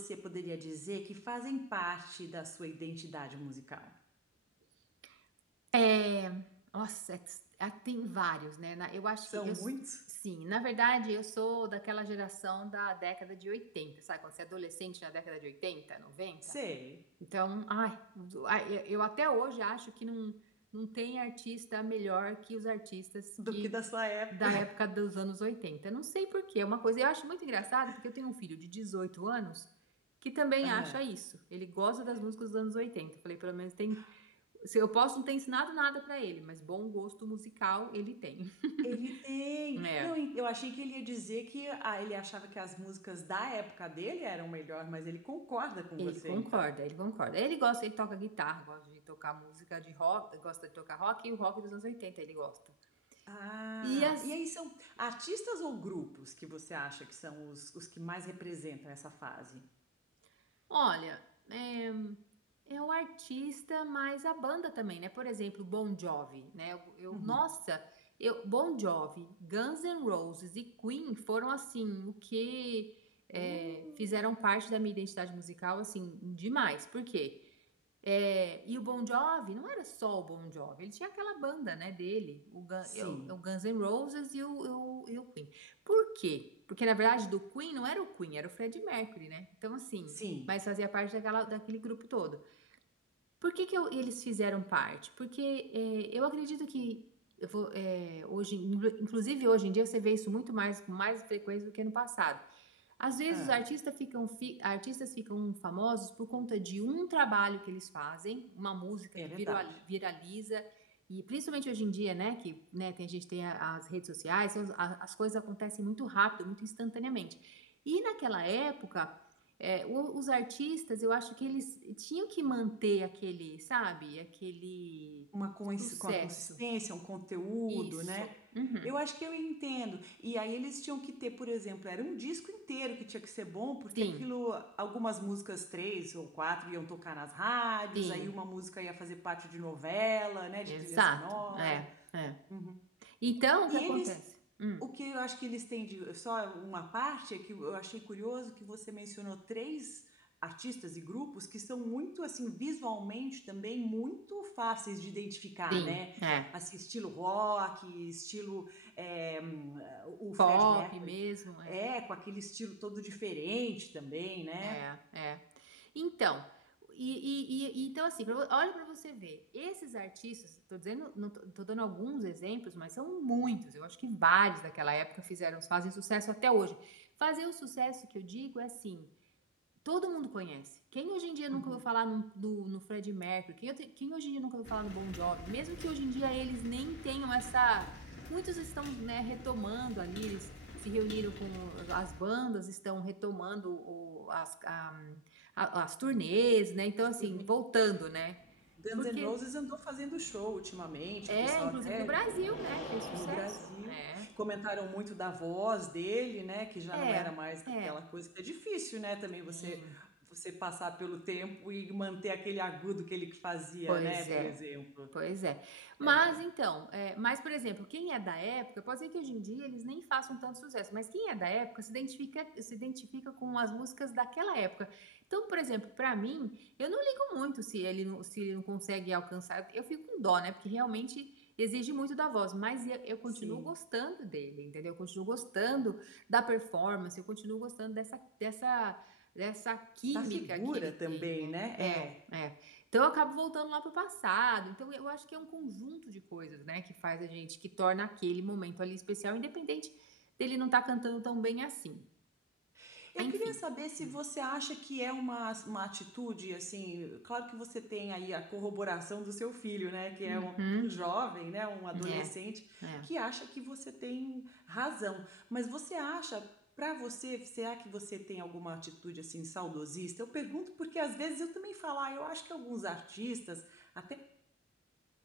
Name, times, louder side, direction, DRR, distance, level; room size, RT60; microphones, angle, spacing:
voice 1, 0.0-3.9 9.3-10.0 16.4-17.0 23.4-24.6 30.6-31.0 33.9-34.1 38.8-46.6 53.3-59.6 67.1-67.4 73.3-74.2 82.8-83.3 90.2-90.5 103.3-103.6 109.2-109.6 125.3-128.3 128.8-141.8 142.5-142.7 143.7-144.1 144.8-156.1 156.7-160.9 161.7-164.8 181.5-181.8 197.2-197.4 198.8-202.1 203.1-207.6 207.8-215.1 216.0-216.2 233.4-233.7 240.1-242.1 252.8-266.4 266.8-274.1, right 1 dB, 15° right, 6 dB, 0.8 m, -40 dB
voice 2, 5.7-6.4 6.7-7.2 7.6-9.6 10.2-16.5 17.3-20.3 20.7-23.2 23.5-23.7 24.3-29.6 30.2-34.2 34.6-39.2 39.8-40.1 46.0-52.5 53.8-54.2 60.7-61.2 61.5-62.2 62.7-67.8 68.2-72.8 73.3-77.3 78.0-86.4 86.8-90.2 90.5-92.4 93.4-97.0 97.4-102.4 103.0-109.1 109.4-110.6 111.1-119.1 119.6-125.3 125.8-126.6 127.7-127.9 128.2-128.3 128.5-128.9 134.0-134.2 137.9-138.3 140.7-141.9 142.1-142.4 143.0-144.2 144.6-144.8 155.7-156.5 160.4-161.8 164.6-166.4 166.9-179.1 179.9-180.6 180.9-187.8 188.3-190.4 190.8-198.3 199.0-199.3 201.3-203.5 203.9-204.3 206.9-207.3 207.7-208.0 209.5-210.0 213.9-214.6 215.1-226.5 226.8-231.3 231.6-238.1 238.4-238.9 239.4-241.5 241.8-249.8 250.4-252.0 253.2-253.6 254.0-254.1 260.3-260.9 261.9-262.3 262.8-263.1, right 5 dB, 85° right, 13 dB, 0.6 m, -35 dB
sound 1, 184.6-192.2, left 2 dB, 70° left, 1.9 m, -48 dB
sound 2, 198.0-206.9, left 1 dB, 40° left, 1.2 m, -49 dB
12.0 x 6.3 x 4.8 m, 0.71 s
head